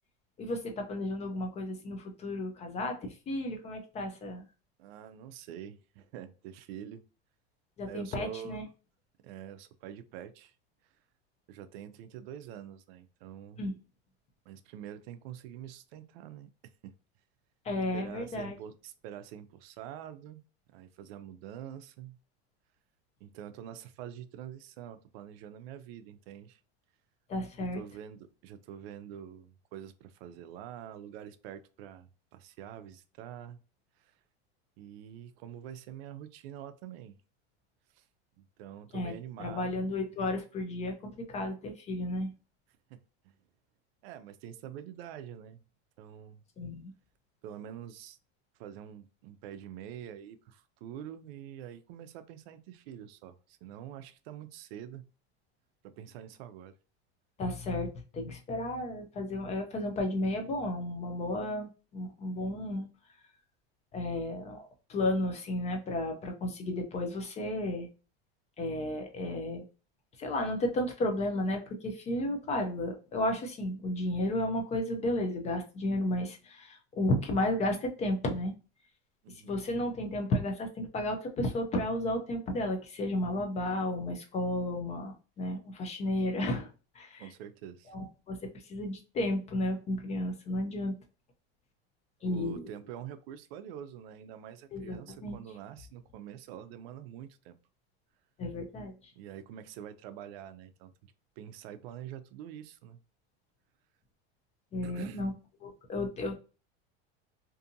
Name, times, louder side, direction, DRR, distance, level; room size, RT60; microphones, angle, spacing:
voice 1, 0.4-4.4 7.8-8.7 13.6-13.7 17.6-18.5 27.3-27.8 38.9-39.1 39.4-42.3 46.6-46.9 57.4-62.9 63.9-64.6 64.9-67.9 68.6-69.6 70.2-78.5 79.3-87.3 87.9-88.4 88.6-90.9 92.2-92.7 94.7-95.4 98.4-99.1 104.7-105.3 105.6-106.3, left 1 dB, 20° left, 4 dB, 0.4 m, -33 dB
voice 2, 4.8-7.0 7.9-8.6 9.2-10.5 11.5-13.6 14.5-16.9 17.9-20.4 20.7-22.2 23.2-26.6 27.6-33.6 34.0-34.1 34.8-37.2 37.9-38.1 38.4-39.7 42.9-43.4 44.0-45.6 46.0-46.4 47.4-48.2 48.6-55.1 55.8-56.8 66.2-66.4 79.2-79.6 87.2-87.9 92.3-97.6 99.2-103.0 104.8-105.3, right 10 dB, 65° right, 11 dB, 0.4 m, -46 dB
2.6 x 2.5 x 2.5 m, 0.34 s
supercardioid pair, 130°, 33 cm